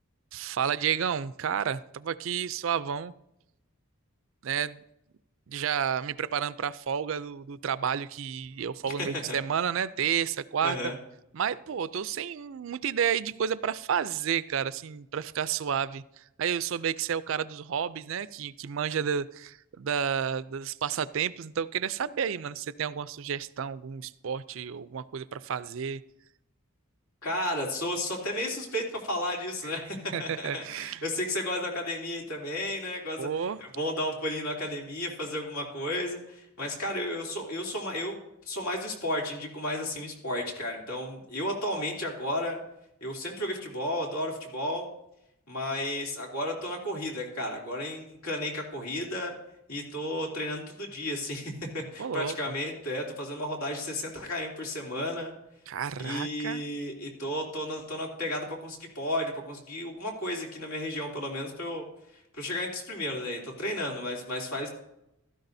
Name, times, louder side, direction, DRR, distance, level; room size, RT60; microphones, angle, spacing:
voice 1, 0.3-3.1 4.4-4.8 5.5-10.8 11.3-26.0 30.1-31.0 33.2-33.6 52.0-52.4 55.7-56.6, right 8 dB, 60° right, 16 dB, 0.4 m, -31 dB
voice 2, 8.8-9.4 10.6-10.9 27.2-33.3 33.6-38.2 38.4-42.6 43.0-44.9 45.5-49.3 49.7-55.3 56.0-61.8 62.3-64.7, left 1 dB, 80° left, -1 dB, 3.1 m, -33 dB
16.0 x 13.0 x 2.7 m, 0.84 s
head